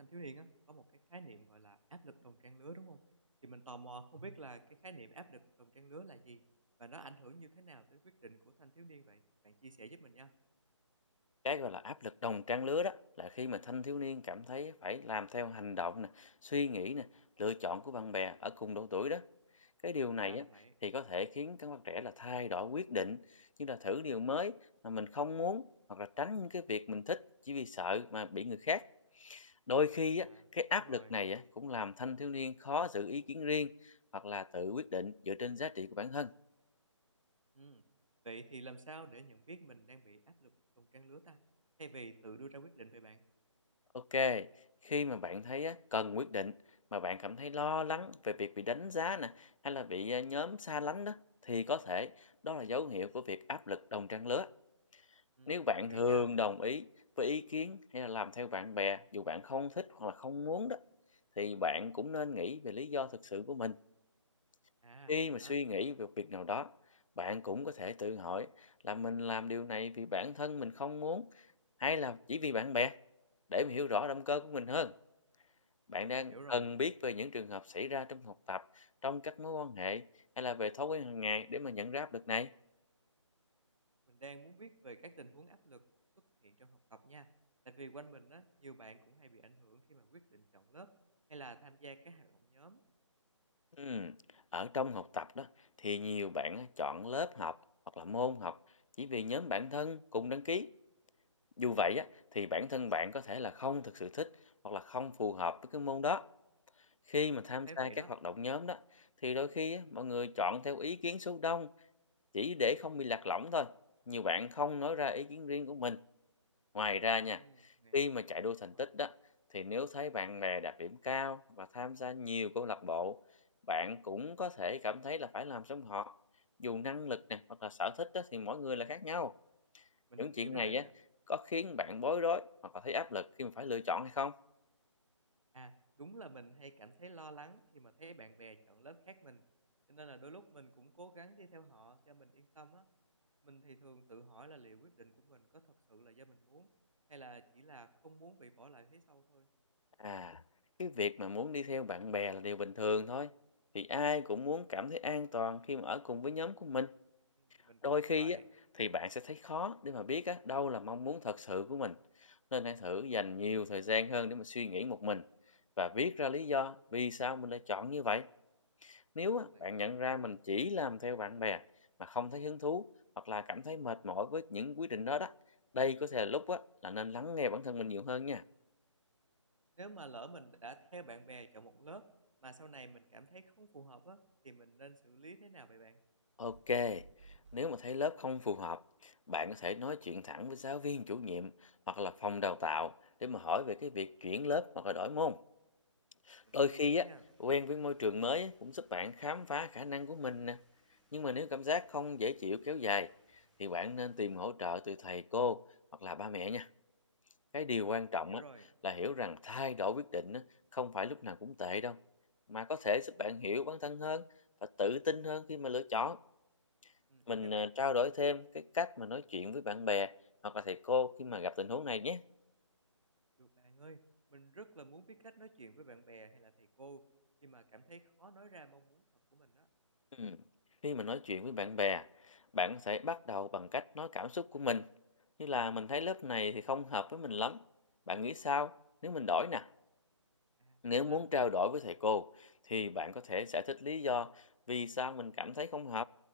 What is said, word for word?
thanh thiếu niên á, có một cái khái niệm gọi là áp lực đồng trang lứa, đúng không? Thì mình tò mò không biết là cái khái niệm áp lực đồng trang lứa là gì và nó ảnh hưởng như thế nào tới quyết định của thanh thiếu niên vậy? Bạn chia sẻ giúp mình nha. Cái gọi là áp lực đồng trang lứa đó là khi mà thanh thiếu niên cảm thấy phải làm theo hành động nè, suy nghĩ nè, lựa chọn của bạn bè ở cùng độ tuổi đó. Cái điều này Ra á, là vậy. thì có thể khiến các bạn trẻ là thay đổi quyết định, như là thử điều mới mà mình không muốn, hoặc là tránh những cái việc mình thích chỉ vì sợ mà bị người khác. Đôi khi á, À, cái đúng áp rồi. lực này á, cũng làm thanh thiếu niên khó giữ ý kiến riêng, hoặc là tự quyết định dựa trên giá trị của bản thân. Ừm. Vậy thì làm sao để nhận biết mình đang bị áp lực đồng trang lứa ta? Thay vì tự đưa ra quyết định vậy bạn? Ok, khi mà bạn thấy á, cần quyết định mà bạn cảm thấy lo lắng về việc bị đánh giá nè, hay là bị à, nhóm xa lánh đó, thì có thể đó là dấu hiệu của việc áp lực đồng trang lứa. Ừm, Nếu bạn đồng ý nha. thường đồng ý với ý kiến hay là làm theo bạn bè dù bạn không thích hoặc là không muốn đó, thì bạn cũng nên nghĩ về lý do thực sự của mình. À, Khi vậy mà hả? suy nghĩ về một việc nào đó, bạn cũng có thể tự hỏi là mình làm điều này vì bản thân mình không muốn, hay là chỉ vì bạn bè, để mà hiểu rõ động cơ của mình hơn. Bạn Mình đang hiểu rồi. cần biết về những trường hợp xảy ra trong học tập, trong các mối quan hệ, hay là về thói quen hàng ngày để mà nhận ra áp lực này. Mình đang muốn biết về các tình huống áp lực xuất hiện trong học tập nha. Tại vì quanh mình á, nhiều bạn cũng hay bị ảnh hưởng khi mà quyết định chọn lớp hay là tham gia các hoạt động nhóm. Ừm, Ở trong học tập đó thì nhiều bạn á, chọn lớp học hoặc là môn học chỉ vì nhóm bạn thân cùng đăng ký. Dù vậy á, thì bản thân bạn có thể là không thực sự thích hoặc là không phù hợp với cái môn đó. Khi mà Mình cũng tham thấy gia vậy các đó. hoạt động nhóm đó, thì đôi khi á, mọi người chọn theo ý kiến số đông chỉ để không bị lạc lõng thôi. Nhiều bạn không nói ra ý kiến riêng của mình. Ngoài ra nha, Ừm, nghe khi mà chạy đua thành tích đó, thì nếu thấy bạn bè đạt điểm cao và tham gia nhiều câu lạc bộ, bạn cũng có thể cảm thấy là phải làm giống họ. Dù năng lực nè hoặc là sở thích đó, thì mỗi người là khác nhau. mình Những hiểu chuyện điều này này á, nè. có khiến bạn bối rối hoặc là thấy áp lực khi mà phải lựa chọn hay không? À, đúng là mình hay cảm thấy lo lắng khi mà thấy bạn bè chọn lớp khác mình. Cho nên là đôi lúc mình cũng cố gắng đi theo họ cho mình yên tâm á. Mình thì thường tự hỏi là liệu quyết định của mình có thật sự là do mình muốn hay là chỉ là không muốn bị bỏ lại phía sau thôi. À, cái việc mà muốn đi theo bạn bè là điều bình thường thôi. Vì ai cũng muốn cảm thấy an toàn khi mà ở cùng với nhóm của mình. Ừm, mình cũng Đôi nghĩ khi á, vậy. thì bạn sẽ thấy khó để mà biết á, đâu là mong muốn thật sự của mình. Nên hãy thử dành nhiều thời gian hơn để mà suy nghĩ một mình và viết ra lý do vì sao mình lại chọn như vậy. Nếu á, Mình bạn nhận ra mình chỉ làm theo bạn bè mà không thấy hứng thú, hoặc là cảm thấy mệt mỏi với những quyết định đó đó, đây có thể là lúc á, là nên lắng nghe bản thân mình nhiều hơn nha. Nếu mà lỡ mình đã theo bạn bè chọn một lớp mà sau này mình cảm thấy không phù hợp á, thì mình nên xử lý thế nào vậy bạn? Ok, nếu mà thấy lớp không phù hợp, bạn có thể nói chuyện thẳng với giáo viên chủ nhiệm hoặc là phòng đào tạo để mà hỏi về cái việc chuyển lớp hoặc là đổi môn. Mình sẽ Đôi lưu khi ý á, nha. quen với môi trường mới á, cũng giúp bạn khám phá khả năng của mình nè. Nhưng mà nếu cảm giác không dễ chịu kéo dài, thì bạn nên tìm hỗ trợ từ thầy cô hoặc là ba mẹ nha. Cái điều quan Mình trọng hiểu á, rồi. là hiểu rằng thay đổi quyết định á, không phải lúc nào cũng tệ đâu, mà có thể giúp bạn hiểu bản thân hơn và tự tin hơn khi mà lựa chọn. Ừm, Mình theo à, bạn. trao đổi thêm cái cách mà nói chuyện với bạn bè hoặc là thầy cô khi mà gặp tình huống này nhé. Được bạn ơi, mình rất là muốn biết cách nói chuyện với bạn bè hay là thầy cô khi mà cảm thấy khó nói ra mong muốn thật của mình đó. Ừm, Khi mà nói chuyện với bạn bè, bạn có thể bắt đầu bằng cách nói cảm xúc của mình, như là mình thấy lớp này thì không hợp với mình lắm. Bạn nghĩ sao nếu mình đổi nè? À, Nếu hay muốn đó. trao đổi với thầy cô, thì bạn có thể giải thích lý do vì sao mình cảm thấy không hợp.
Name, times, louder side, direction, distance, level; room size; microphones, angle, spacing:
voice 1, 0.0-3.0 3.4-6.4 6.8-10.3 20.2-20.7 30.3-30.4 30.7-31.1 37.5-37.8 38.2-41.4 41.8-43.2 55.4-56.3 64.8-65.1 65.4-65.6 75.9-76.7 84.1-85.8 86.4-87.3 87.6-90.9 91.3-92.8 107.5-108.1 117.3-117.6 117.8-117.9 118.7-118.9 130.1-130.9 135.5-139.4 139.9-142.9 143.4-146.7 147.1-149.5 157.4-158.4 169.4-169.6 170.0-170.3 179.8-182.1 182.4-186.0 196.5-197.2 208.1-208.7 217.1-217.7 223.4-224.0 224.3-227.1 227.4-229.0 229.3-229.7 240.6-241.2, right 3 dB, 80° right, 1.1 m, -52 dB
voice 2, 11.4-17.1 17.4-19.3 19.8-20.5 20.8-24.6 24.8-28.8 29.2-36.3 43.9-44.5 44.8-46.6 46.9-54.5 55.5-56.9 57.2-60.8 61.4-63.8 65.1-66.7 67.2-71.5 71.8-73.0 73.5-74.9 75.9-80.1 80.4-82.5 93.8-94.2 94.5-95.5 95.8-97.6 98.0-98.6 99.0-100.7 101.6-104.3 104.6-106.3 107.1-107.9 108.2-108.8 109.2-111.7 112.3-113.7 114.1-116.0 116.7-119.1 119.5-123.2 123.7-126.2 126.6-129.3 129.7-129.8 130.2-130.8 131.3-134.4 150.0-150.4 150.8-153.3 153.7-156.9 157.8-158.4 158.8-165.3 165.8-168.3 168.8-171.6 172.0-172.9 173.2-175.3 175.7-178.4 186.4-187.1 187.5-192.9 193.2-195.4 196.3-197.1 197.4-200.6 201.1-203.1 203.6-205.6 206.0-206.7 207.5-208.4 208.8-210.4 210.7-212.0 212.5-214.3 214.6-216.2 217.3-220.1 220.4-222.2 230.1-230.4 230.8-234.9 235.4-237.6 238.1-238.8 239.0-239.7 240.8-246.0, left 5 dB, 85° left, 0.4 m, -36 dB
sound 1, 186.4-187.7, right 3 dB, 65° right, 1.5 m, -56 dB
sound 2, 196.4-204.4, equal, ahead, 2.8 m, -74 dB
19.0 x 8.2 x 7.9 m
figure-of-eight pair, 155°, 16 cm